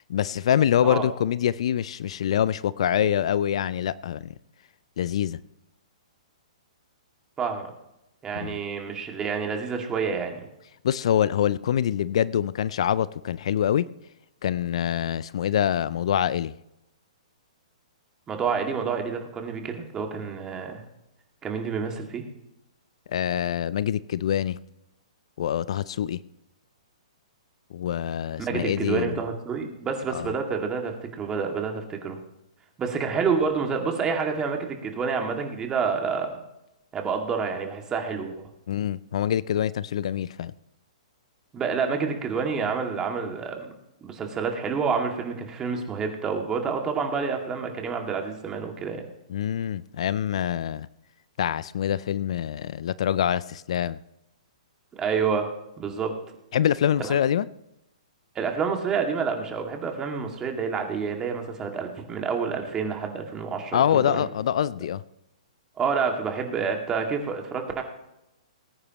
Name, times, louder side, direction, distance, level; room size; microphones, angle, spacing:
voice 1, 0.1-4.3 5.0-5.4 8.3-8.6 10.8-13.9 14.4-16.5 23.1-24.6 25.4-26.2 27.7-29.2 30.1-30.3 38.7-40.5 49.3-50.9 51.4-54.0 56.5-57.5 63.7-65.0, left 10 dB, 60° left, 0.4 m, -25 dB
voice 2, 7.4-7.7 8.2-10.4 18.3-20.8 21.4-22.2 28.4-32.2 32.8-36.4 36.9-38.5 41.5-43.7 44.0-49.0 54.9-55.5 55.8-56.1 57.0-57.2 58.4-64.3 65.8-67.8, right 5 dB, 20° right, 2.2 m, -28 dB
20.0 x 9.6 x 3.0 m
hypercardioid pair, 125°, 4 cm